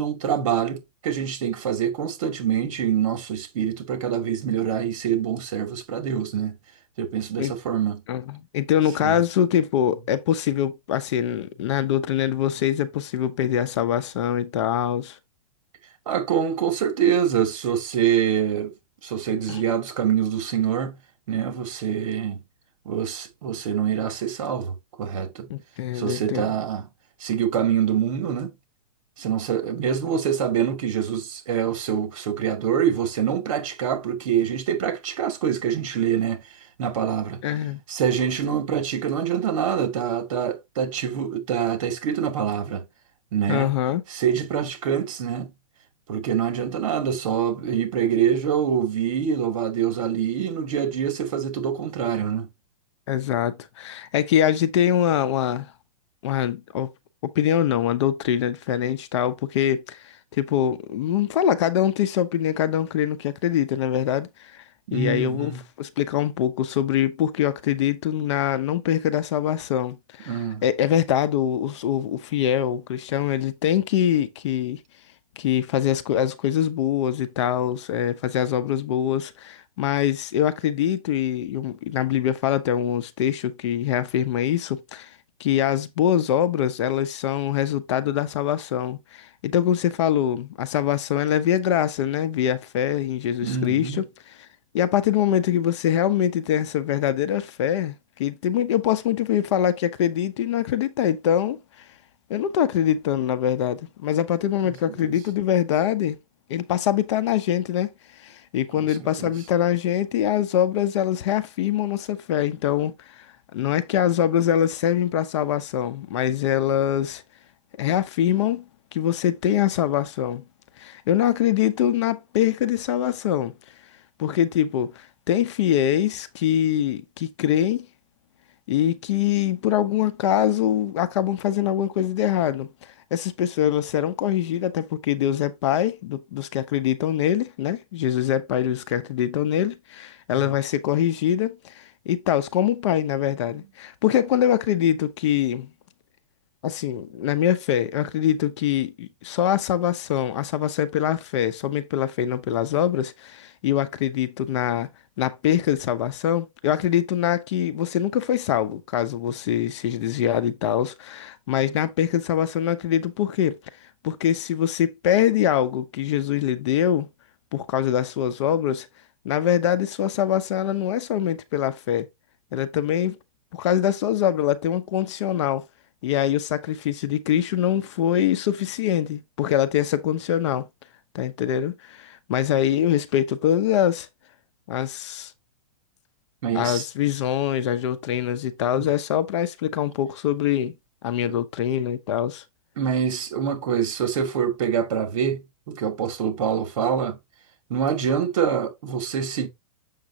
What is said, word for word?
um trabalho que a gente tem que fazer constantemente em nosso espírito para cada vez melhorar e ser bons servos para Deus, né? Eu penso dessa En- forma. ah, Então, no Sim. caso, tipo, é possível, assim, na doutrina de vocês, é possível perder a salvação e tal. Ah, com, com certeza. Se você, se você desviar dos caminhos do Senhor, né, você, você, você não irá ser salvo, correto? Se Entendo, você entendo. tá, seguir o caminho do mundo, né? Você não, sa- mesmo você sabendo que Jesus é o seu, seu Criador e você não praticar, porque a gente tem que praticar as coisas que a gente lê, né, na palavra. É, Se a gente não pratica, não adianta nada, tá, tá, tá, ativo, tá, tá escrito na palavra, né? aham, Sede praticantes, né? Porque não adianta nada só ir para a igreja, ouvir, louvar a Deus ali e no dia a dia você fazer tudo ao contrário, né? exato. É que a gente tem uma, uma, uma op- opinião, não, uma doutrina diferente e tal, porque, tipo, vamos falar, cada um tem sua opinião, cada um crê no que acredita, não é verdade? E aí eu vou Uhum. f- explicar um pouco sobre por que eu acredito na não perca da salvação. Ah, É, é verdade, o, o, o fiel, o cristão, ele tem que, que, que fazer as, co- as coisas boas e tal, é, fazer as obras boas, mas eu acredito, e, e o- e na Bíblia fala até alguns textos que reafirma isso, que as boas obras, elas são resultado da salvação. Então, como você falou, a salvação ela é via graça, né? Via fé em Jesus Cristo. uhum. E a partir do momento que você realmente tem essa verdadeira fé, que tem muito, eu posso muito bem falar que acredito e não acreditar. Então, eu não estou acreditando na verdade. Mas a partir do Com momento que eu acredito certeza. de verdade, ele passa a habitar na gente, né? E Com quando ele passa a certeza. habitar na gente, as obras elas reafirmam nossa fé. Então, não é que as obras elas servem para salvação, mas elas reafirmam que você tem a salvação. Eu não acredito na perca de salvação. Porque, tipo, tem fiéis que, que creem e que, por algum acaso, acabam fazendo alguma coisa de errado. Essas pessoas elas serão corrigidas, até porque Deus é Pai do- dos que acreditam nele, né? Jesus é Pai dos que acreditam nele. Ela vai ser corrigida e tal, como pai, na verdade. Porque quando eu acredito que assim, na minha fé, eu acredito que só a salvação, a salvação é pela fé, somente pela fé e não pelas obras, e eu acredito na, na perca de salvação, eu acredito na que você nunca foi salvo, caso você seja desviado e tal, mas na perca de salvação eu não acredito por quê? Porque se você perde algo que Jesus lhe deu por causa das suas obras, na verdade sua salvação ela não é somente pela fé, ela é também por causa das suas obras, ela tem uma condicional. E aí o sacrifício de Cristo não foi suficiente, porque ela tem essa condicional, tá entendendo? Mas aí eu respeito todas as, as, as Mas, visões, as doutrinas e tal, é só para explicar um pouco sobre a minha doutrina e tal. mas uma coisa, se você for pegar para ver o que o apóstolo Paulo fala, não adianta você se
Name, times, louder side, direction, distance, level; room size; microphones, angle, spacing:
voice 1, 0.0-6.6 7.0-8.0 9.0-9.1 16.1-18.7 19.0-21.0 21.3-22.4 22.9-25.5 25.9-26.9 27.2-28.5 29.2-36.4 36.8-37.4 37.9-42.9 43.3-43.7 44.1-45.5 46.1-52.5 64.9-65.6 70.3-70.6 93.4-94.0 104.6-105.1 108.8-108.9 109.2-109.3 140.3-140.5 186.4-186.8 188.8-188.9 191.2-191.3 192.8-197.2 197.7-199.5, right 8 dB, 60° right, 2.5 m, -25 dB
voice 2, 8.1-15.2 19.5-19.6 25.5-26.5 37.4-37.8 43.5-44.0 53.1-55.7 56.2-56.9 57.3-64.6 64.9-65.5 65.8-74.8 75.4-85.1 85.4-94.5 94.7-101.6 102.3-106.2 106.5-107.9 108.2-112.9 113.5-117.2 117.8-118.6 118.9-120.4 120.8-123.5 124.2-127.9 128.7-145.7 146.6-154.9 155.2-163.6 164.0-167.1 167.5-168.9 169.2-172.1 172.5-173.2 173.5-175.6 176.0-180.7 181.1-184.1 184.7-185.3 186.5-190.7 191.0-192.4, left 10 dB, 50° left, 0.9 m, -23 dB
7.5 x 6.4 x 2.8 m
hypercardioid pair, 160°, 19 cm